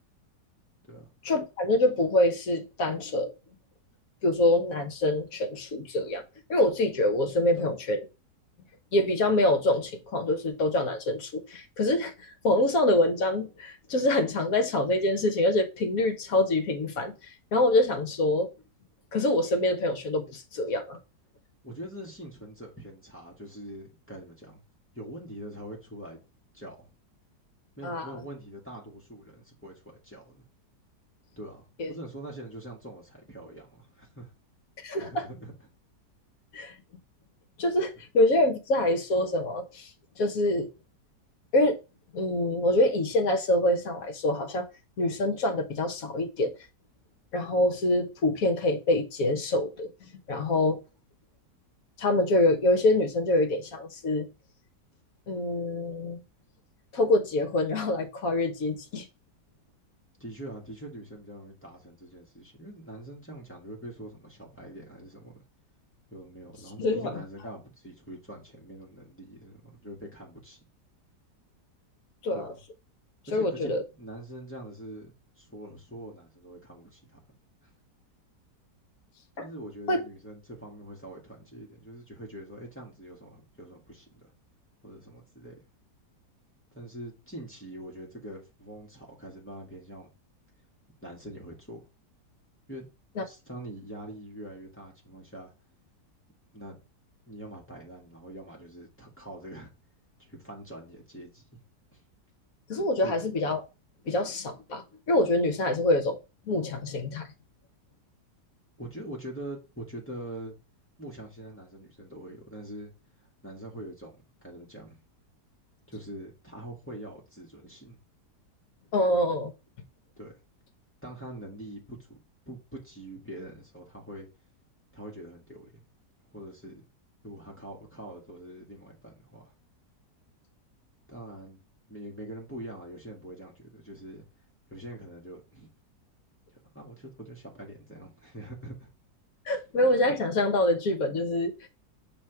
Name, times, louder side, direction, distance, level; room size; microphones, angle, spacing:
voice 1, 1.2-3.3 4.2-6.2 6.5-8.0 8.9-18.5 19.1-21.0 27.8-28.1 31.8-31.9 34.8-35.3 36.5-36.7 37.6-40.7 41.5-41.8 42.1-44.7 45.0-46.5 47.3-50.8 52.0-54.3 55.3-56.2 56.9-59.1 66.8-67.2 72.2-72.4 73.3-73.8 79.4-79.5 79.9-80.0 93.2-93.3 102.7-103.6 104.1-106.2 106.5-107.3 118.9-119.5 139.4-141.7, left 1 dB, 60° left, 1.4 m, -25 dB
voice 2, 21.6-24.6 24.9-26.2 26.5-26.9 27.8-30.4 31.4-34.3 35.0-35.5 60.2-65.4 66.1-70.6 72.3-72.6 73.3-77.4 77.6-77.7 79.4-84.3 84.8-85.6 86.7-90.1 91.0-91.9 92.7-92.9 93.2-95.5 96.5-96.8 97.3-99.7 100.2-101.6 101.9-102.0 103.0-103.2 108.8-110.6 111.0-112.9 113.2-114.2 114.4-115.0 115.9-118.0 120.2-120.3 121.0-122.2 122.5-124.3 124.9-125.8 126.3-126.8 127.2-129.4 131.1-131.6 131.9-134.2 134.7-135.7 136.7-138.9, right 1 dB, 5° left, 1.8 m, -43 dB
6.1 x 3.5 x 4.6 m
omnidirectional pair, 1.8 m